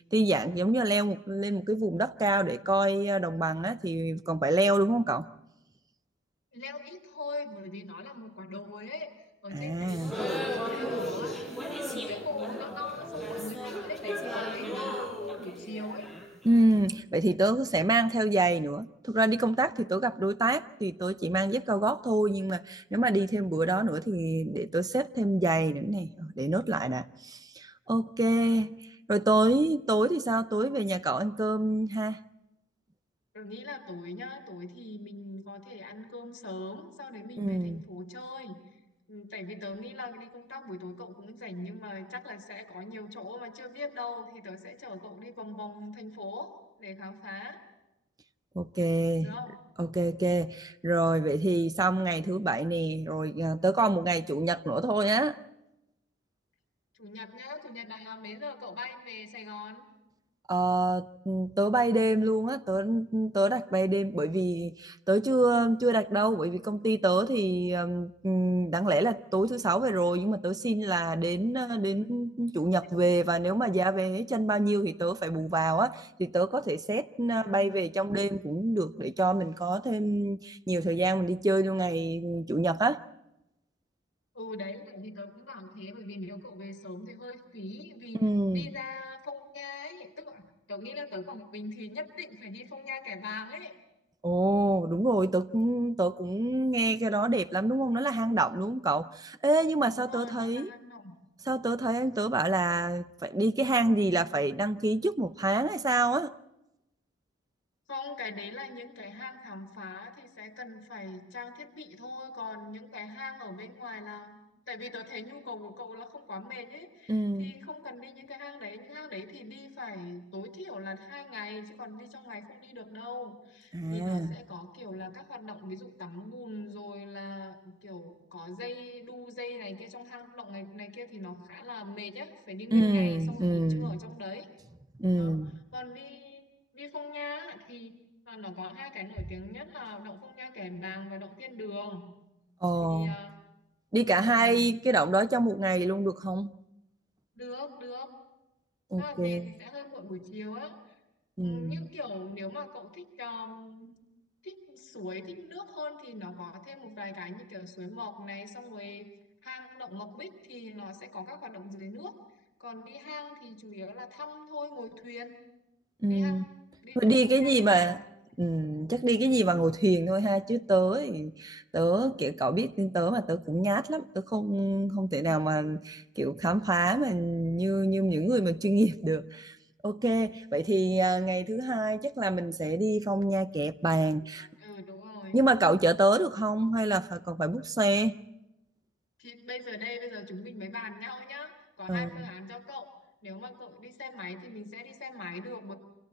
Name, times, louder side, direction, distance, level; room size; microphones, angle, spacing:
voice 1, 0.1-5.3 9.5-10.1 16.4-28.7 29.1-32.2 37.4-37.8 48.5-49.3 49.8-55.4 60.5-83.0 88.2-88.7 94.2-100.7 101.5-106.3 117.1-117.5 123.7-124.4 132.7-134.0 135.0-135.5 142.6-143.2 143.9-146.5 148.9-149.5 151.4-151.9 166.0-166.4 167.0-168.0 168.4-179.6 179.8-184.5 185.3-188.2 191.9-192.1, right 2 dB, 20° right, 0.7 m, -27 dB
voice 2, 6.5-11.5 11.9-16.1 28.3-28.6 33.3-38.6 39.1-46.5 46.8-47.6 49.2-49.6 56.9-59.8 71.5-72.1 73.0-73.2 73.6-73.7 77.3-78.0 84.3-88.2 88.5-90.4 90.7-93.8 99.9-101.1 107.9-114.4 114.7-134.5 135.2-135.4 135.7-136.4 136.7-138.0 138.3-142.1 142.8-143.3 144.2-144.7 147.4-148.1 149.0-150.9 151.4-153.9 154.4-159.1 159.4-162.2 162.6-165.4 166.1-167.1 167.4-168.0 175.2-175.4 184.3-185.4 189.2-192.9 193.2-195.7, left 3 dB, 90° left, 3.7 m, -41 dB
sound 1, 9.8-16.8, equal, ahead, 6.1 m, -36 dB
28.5 x 27.0 x 4.2 m
head